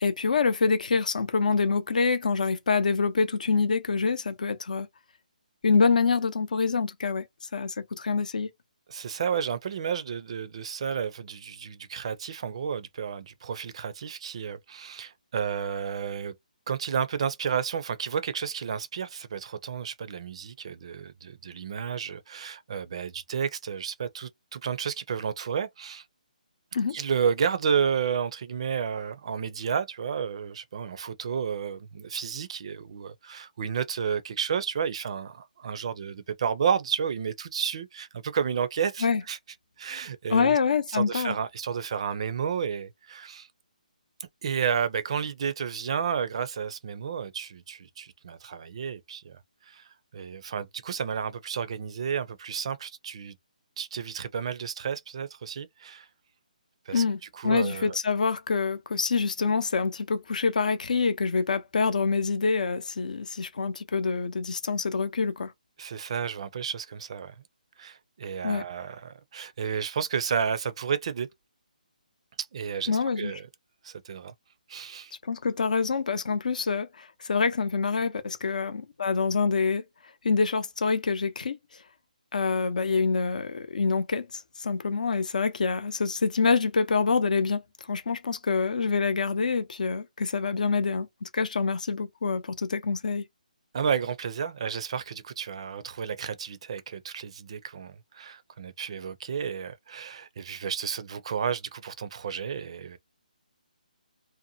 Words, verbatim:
Et puis ouais, le fait d'écrire simplement des mots-clés quand j'arrive pas à développer toute une idée que j'ai, ça peut être, heu, une bonne manière de temporiser en tout cas, ouais. Ça ça coûte rien d'essayer. C'est ça, ouais, j'ai un peu l'image de de de ça là, enfin du du du du créatif en gros, heu, du per du profil créatif qui, heu heu, quand il a un peu d'inspiration, enfin qui voit quelque chose qui l'inspire, ça peut être autant, je sais pas, de la musique, heu, de de de l'image, heu heu, bah, du texte, heu, je sais pas, tout tout plein de choses qui peuvent l'entourer. Mmh mh. Il le garde, heu, entre guillemets, heu, en média, tu vois? Heu, je sais pas, en photo, heu, physique et ou, heu, ou il note, heu, quelque chose, tu vois? Il fait un un genre de de paperboard, tu vois? Où il met tout dessus, un peu comme une enquête Ouais. et Ouais, ouais, ça histoire me de parle. faire un histoire de faire un mémo et et heu, bah, quand l'idée te vient, heu, grâce à ce mémo, heu, tu tu tu te mets à travailler et puis, heu et enfin, du coup, ça m'a l'air un peu plus organisé, un peu plus simple. Tu tu t'éviterais pas mal de stress peut-être aussi? Parce que Mmh. du coup, Ouais, du fait de heu savoir que qu'aussi justement c'est un petit peu couché par écrit et que je vais pas perdre mes idées, heu, si si je prends un petit peu de de distance et de recul, quoi. c'est ça, je vois un peu les choses comme ça, ouais et heu Ouais. et je pense que ça ça pourrait t'aider et heu, Non, j'espère mais je je que ça t'aidera. je pense que tu as raison parce qu'en plus, heu, c'est vrai que ça me fait marrer parce que, hem, bah, dans un des une des short stories que j'écris, heu, bah, il y a une, heu, une enquête simplement et c'est vrai qu'il y a ce cette image du paperboard, elle est bien. Franchement, je pense que je vais la garder et puis, heu, que ça va bien m'aider, hein. En tout cas, je te remercie beaucoup, heu, pour tous tes conseils. Ah bah, avec grand plaisir, heu, j'espère que du coup tu vas retrouver la créativité avec, heu, toutes les idées qu'on qu'on a pu évoquer et heu et puis, bah, je te souhaite bon courage du coup pour ton projet et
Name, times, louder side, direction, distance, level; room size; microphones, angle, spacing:
voice 1, 0.0-4.9 5.6-7.3 7.5-8.5 26.7-27.0 39.0-39.2 40.3-41.4 56.9-65.5 68.4-68.6 72.9-73.3 75.2-79.8 80.2-81.6 82.3-87.6 87.9-93.2, left 4 dB, 65° left, 0.6 m, -26 dB
voice 2, 8.9-16.4 16.7-26.0 26.9-39.4 39.8-40.6 40.9-43.5 44.4-53.4 53.8-56.1 56.9-57.0 57.3-58.0 65.8-67.3 67.8-71.3 72.4-73.5 73.8-74.3 74.7-75.1 93.7-103.0, right 7 dB, 45° right, 0.4 m, -31 dB
2.7 x 2.1 x 2.6 m
hypercardioid pair, 160°, 5 cm